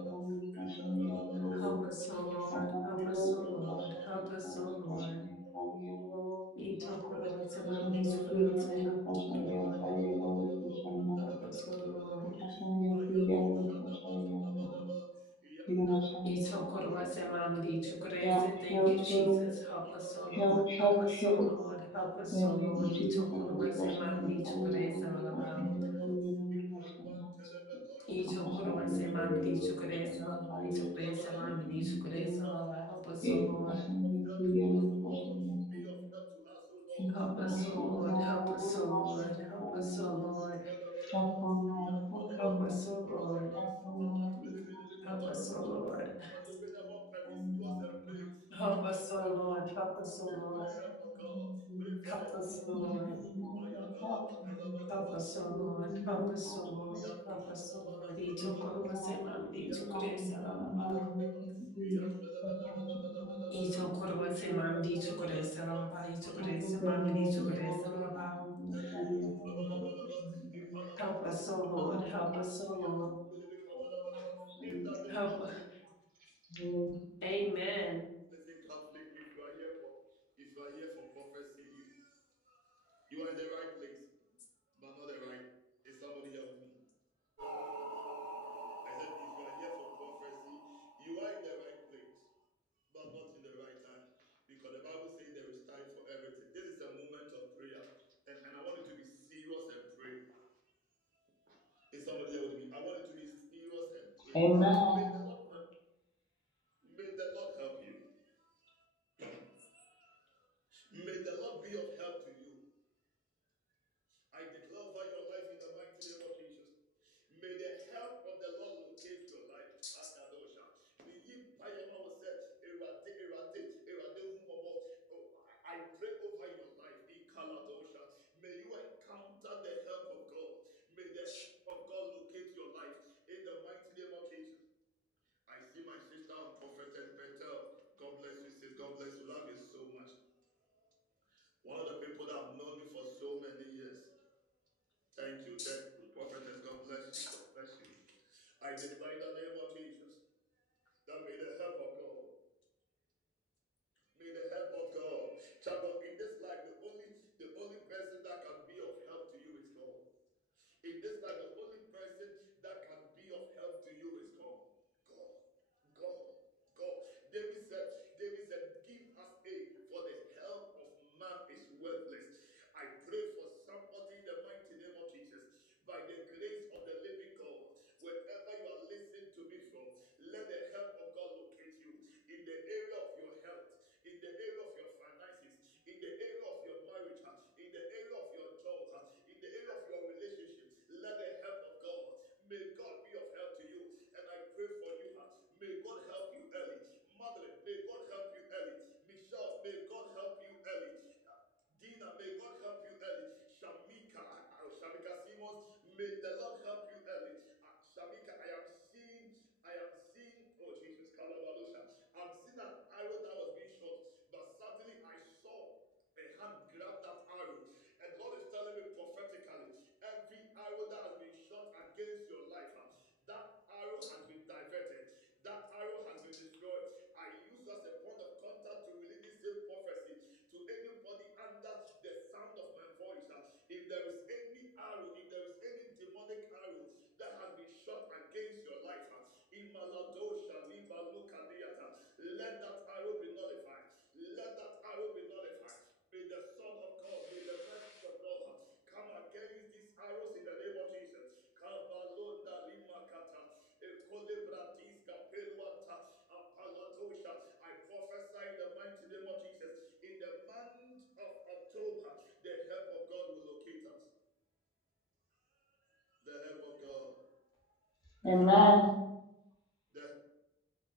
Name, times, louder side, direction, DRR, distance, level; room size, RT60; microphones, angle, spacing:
voice 1, 0.0-1.8 2.5-3.8 4.4-5.3 5.5-6.4 7.6-11.2 12.4-14.8 15.7-17.1 18.2-19.3 20.3-21.6 22.3-27.3 28.4-30.9 31.4-32.4 33.2-35.8 37.0-39.0 39.3-40.3 41.1-42.8 43.5-45.5 46.5-46.6 47.3-48.1 48.5-48.7 50.6-50.7 51.1-51.9 52.7-54.9 55.5-56.6 56.9-57.0 58.4-59.1 59.5-62.0 62.4-62.8 63.2-64.6 66.4-69.8 70.2-70.3 70.6-70.8 71.7-72.4 74.6-74.9 76.5-76.9 104.3-105.1 268.2-269.0, equal, 20° left, -2 dB, 0.4 m, -35 dB
voice 2, 0.5-2.6 3.0-3.1 3.4-4.3 4.6-4.8 6.8-8.9 9.3-10.8 11.1-12.4 12.9-14.2 14.4-15.1 15.4-16.6 16.8-17.0 17.3-18.1 18.9-19.2 19.5-20.4 20.8-21.0 21.3-21.4 22.0-22.1 22.4-23.0 23.4-26.2 26.5-28.8 30.7-31.6 32.1-32.6 33.1-33.4 34.0-35.4 35.7-37.0 37.4-38.3 39.1-39.3 40.0-41.4 41.7-43.6 44.0-45.8 46.3-47.2 47.6-48.3 48.6-49.5 50.3-51.5 51.8-52.3 52.7-53.0 53.6-55.4 56.9-57.4 57.9-58.9 59.6-59.8 60.4-60.5 60.9-61.4 61.8-63.8 64.9-65.8 66.2-66.5 66.9-68.1 68.7-70.2 70.5-71.1 71.8-71.9 72.8-72.9 73.3-74.3 74.6-75.6 78.5-79.9 80.6-80.9 81.2-81.8 83.1-83.9 84.8-85.4 86.0-86.5 88.9-89.1 89.4-89.7 90.0-90.6 91.0-92.0 92.9-94.0 94.7-96.2 96.5-97.8 98.3-98.8 99.3-100.2 101.9-103.3 103.5-104.4 104.8-105.6 107.0-108.0 109.2-109.4 110.9-112.5 114.3-116.5 117.4-119.7 119.9-120.6 121.0-122.3 122.6-124.7 125.1-125.2 125.6-128.0 128.4-130.0 130.3-130.5 131.0-131.3 131.7-132.9 133.3-134.4 135.5-135.6 135.9-137.6 138.0-138.3 138.6-140.0 141.6-143.9 145.2-145.8 146.2-147.0 147.6-147.7 148.6-149.9 151.1-152.3 154.2-155.3 155.6-157.1 157.4-160.0 160.8-162.3 162.6-164.5 165.1-165.3 166.0-166.1 166.8-167.0 167.3-167.9 168.2-168.6 168.9-169.6 169.9-170.8 171.2-171.4 171.7-172.2 172.7-175.0 175.9-176.5 176.9-177.6 178.0-179.0 179.5-179.8 180.2-180.8 181.1-181.3 181.6-181.9 182.3-183.6 184.2-185.3 185.9-187.1 187.6-188.8 189.4-190.3 190.9-192.1 192.5-193.8 194.3-195.2 195.6-196.7 197.2-198.7 199.3-200.9 201.8-203.2 203.6-205.5 205.8-207.3 208.0-208.1 208.4-208.6 208.9-209.2 209.6-209.9 210.2-210.9 211.2-211.6 212.1-212.3 212.5-213.9 214.3-215.2 215.4-215.7 216.2-217.6 218.0-219.7 220.0-222.7 223.3-223.4 223.7-224.2 224.5-225.0 225.4-226.1 226.6-226.8 227.2-227.3 227.7-229.0 229.2-230.0 230.7-231.7 232.0-233.4 233.7-236.2 236.5-236.8 237.2-237.5 237.9-239.0 239.5-241.9 242.2-243.8 244.2-245.7 246.1-248.4 248.9-249.5 250.0-251.2 251.6-253.4 253.8-254.6 255.1-256.0 256.3-257.3 257.6-259.4 260.0-262.1 262.4-263.9 266.3-267.1 268.2-268.5 269.9-270.1, right 2 dB, 45° right, 0 dB, 0.5 m, -47 dB
voice 3, 1.5-5.2 6.6-9.9 11.2-12.3 16.2-25.7 28.1-33.8 37.1-40.6 42.4-43.5 45.0-46.4 48.5-50.7 52.0-53.2 54.9-61.1 63.5-68.5 68.8-68.9 71.0-73.1 75.1-75.6 77.2-78.1 119.8-120.0 131.3-131.4 145.6-145.7 147.1-147.3, equal, 85° left, -2 dB, 0.7 m, -40 dB
sound 1, 87.4-91.6, right 1 dB, 85° right, 0.7 m, -46 dB
2.6 x 2.1 x 2.2 m, 0.86 s
head